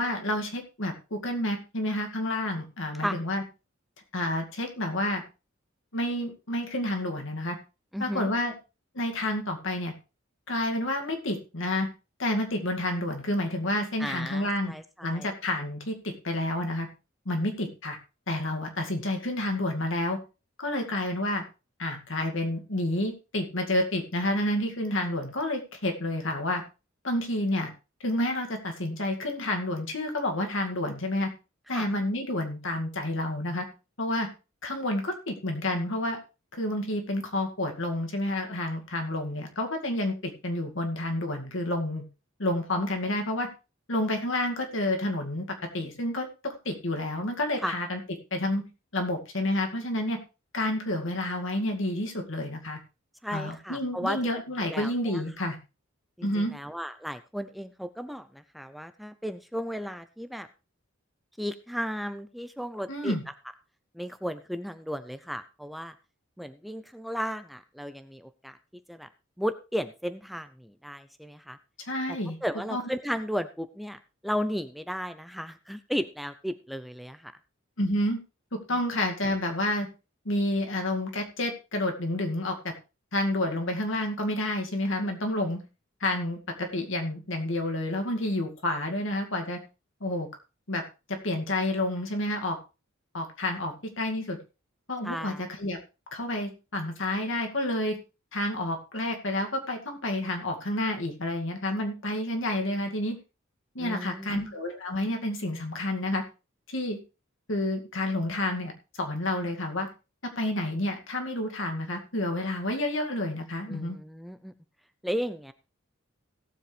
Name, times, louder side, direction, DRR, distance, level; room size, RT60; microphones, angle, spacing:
voice 1, 0.0-3.4 4.1-5.2 5.9-7.6 8.0-8.5 8.9-9.9 10.5-11.9 12.2-14.7 15.0-16.9 17.3-18.0 18.3-20.2 20.6-21.4 21.8-26.6 27.0-27.7 28.0-31.3 31.7-33.7 34.0-34.3 34.6-36.2 36.5-42.0 42.4-43.5 43.9-45.4 45.7-48.0 48.3-48.6 48.9-50.2 50.5-52.8 53.3-55.6 56.2-56.5 62.9-63.2 71.8-72.4 72.7-72.8 77.8-78.2 78.5-79.9 80.3-82.7 83.1-85.6 86.0-89.6 90.0-90.3 90.7-90.8 91.1-92.6 93.1-94.4 94.9-95.8 96.1-98.0 98.3-103.2 103.7-106.2 106.7-107.0 107.5-109.9 110.2-114.0, left 1 dB, 65° left, 4 dB, 2.2 m, -29 dB
voice 2, 7.9-8.3 14.0-15.3 31.7-31.9 47.6-47.7 53.2-54.2 54.7-55.2 56.2-60.5 61.4-63.1 63.9-65.9 66.4-68.6 68.9-69.1 69.4-71.6 72.4-74.0 74.2-77.3 95.0-95.4 103.8-104.5 113.7-114.5 115.0-115.5, equal, ahead, 11 dB, 0.5 m, -34 dB
17.0 x 7.6 x 3.3 m, 0.30 s
head